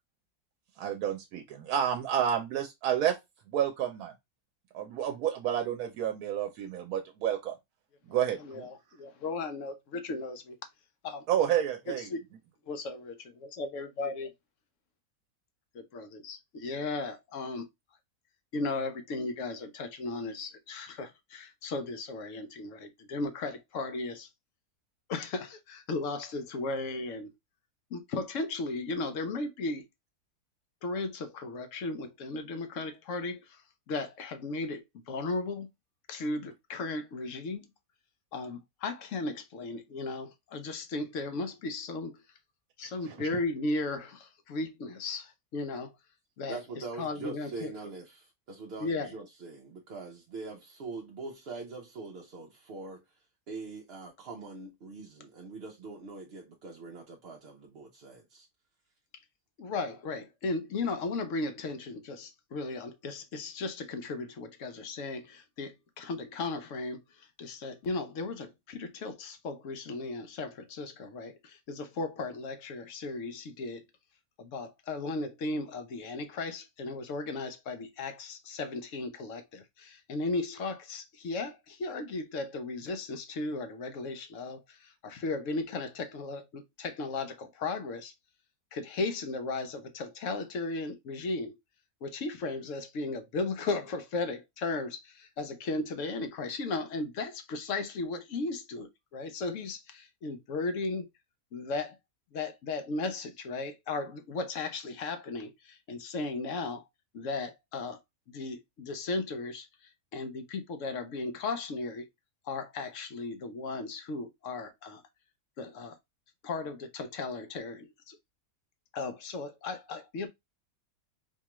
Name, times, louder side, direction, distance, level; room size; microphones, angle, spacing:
voice 1, 0.8-3.2 3.5-4.1 4.7-7.5 8.1-8.6 11.3-12.1 43.2-43.3, right 10 dB, 90° right, 1.1 m, -30 dB
voice 2, 8.4-10.6 11.0-11.3 11.9-12.2 12.7-13.1 13.6-14.3 15.7-17.7 18.5-24.3 25.1-27.3 27.9-29.9 30.8-33.6 33.9-35.7 36.1-37.7 38.3-42.1 42.8-45.9 46.4-47.7 48.8-49.1 59.6-73.9 74.4-88.1 88.7-91.6 92.0-101.1 101.5-102.0 102.3-106.8 107.1-108.0 108.3-109.7 110.1-112.1 112.5-115.0 115.6-116.0 116.4-118.2 118.9-120.3, left 3 dB, 65° left, 1.0 m, -36 dB
voice 3, 46.5-58.5, right 3 dB, 55° right, 0.8 m, -43 dB
4.3 x 2.3 x 2.9 m
omnidirectional pair, 1.5 m